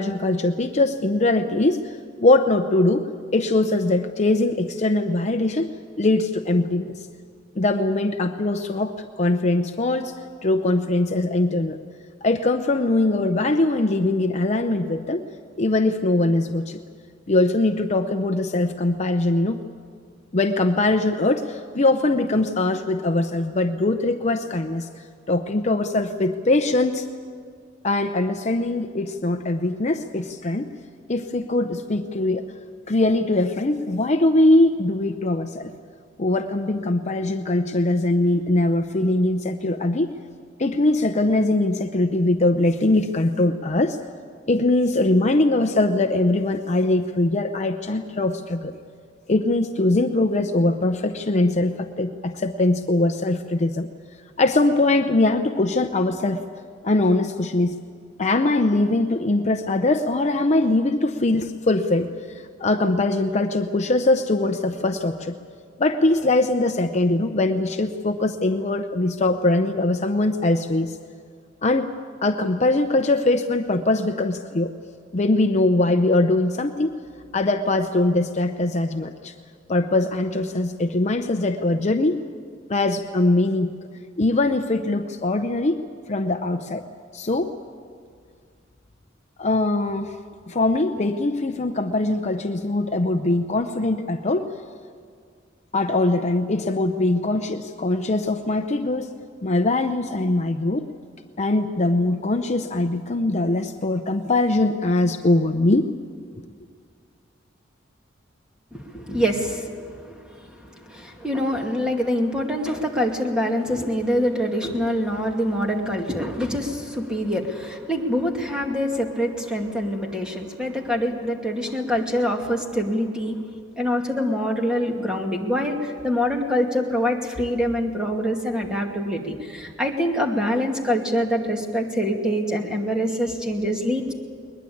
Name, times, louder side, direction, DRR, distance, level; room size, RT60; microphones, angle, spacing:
voice 1, 0.0-1.8 2.2-3.0 3.3-5.7 6.0-7.0 7.6-10.1 10.4-11.8 12.2-15.2 15.6-16.8 17.3-19.6 20.3-24.9 25.3-27.0 27.8-30.7 31.1-32.4 32.9-35.7 36.2-40.1 40.6-44.0 44.5-48.8 49.3-53.9 54.4-56.4 56.8-57.8 58.2-65.4 65.8-71.0 71.6-71.9 72.2-74.7 75.1-77.0 77.3-79.3 79.7-82.2 82.7-83.7 84.2-85.8 86.1-86.8 87.1-87.5 89.4-90.2 90.5-94.5 95.7-99.1 99.4-100.9 101.4-105.9, left 2 dB, 35° left, 7 dB, 0.7 m, -21 dB
voice 2, 108.7-110.6 110.8-123.4 123.8-134.1, equal, 5° right, 1 dB, 2.4 m, -25 dB
21.0 x 21.0 x 8.6 m, 2.1 s
head